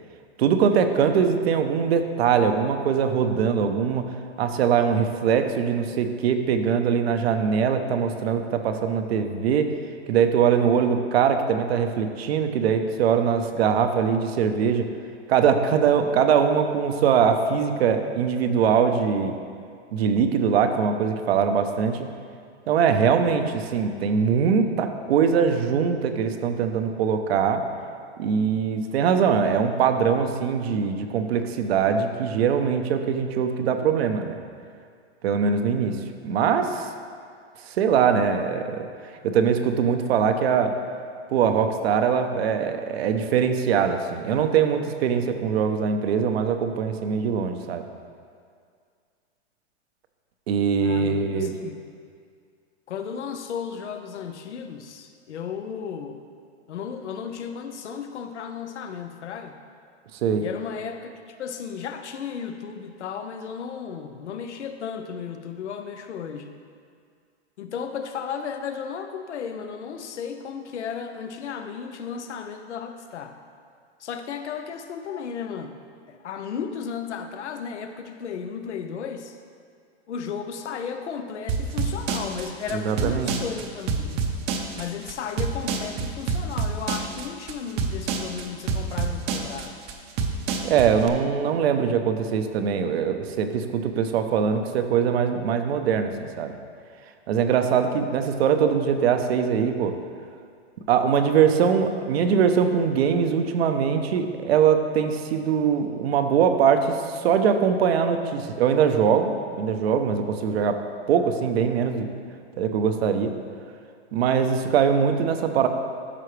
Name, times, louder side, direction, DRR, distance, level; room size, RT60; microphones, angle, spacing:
voice 1, 0.4-4.1 4.4-9.8 10.1-14.9 15.3-19.3 19.9-22.1 22.7-27.6 28.2-34.4 35.2-36.0 36.2-36.9 37.7-38.9 39.2-40.8 41.3-47.8 50.5-51.5 60.2-60.4 82.7-83.3 90.6-96.5 97.3-100.0 100.9-110.8 111.1-112.1 112.6-113.3 114.1-115.7, right 7 dB, 65° right, 7 dB, 0.9 m, -22 dB
voice 2, 50.8-51.8 52.9-56.2 56.7-59.6 60.4-66.5 67.6-73.4 74.0-75.8 76.1-79.4 80.1-84.2 84.8-89.8, left 7 dB, 90° left, 7 dB, 0.8 m, -34 dB
sound 1, 81.5-91.1, right 5 dB, 30° right, 0.7 m, -27 dB
13.0 x 5.7 x 3.3 m, 2.2 s
hypercardioid pair, 135°, 34 cm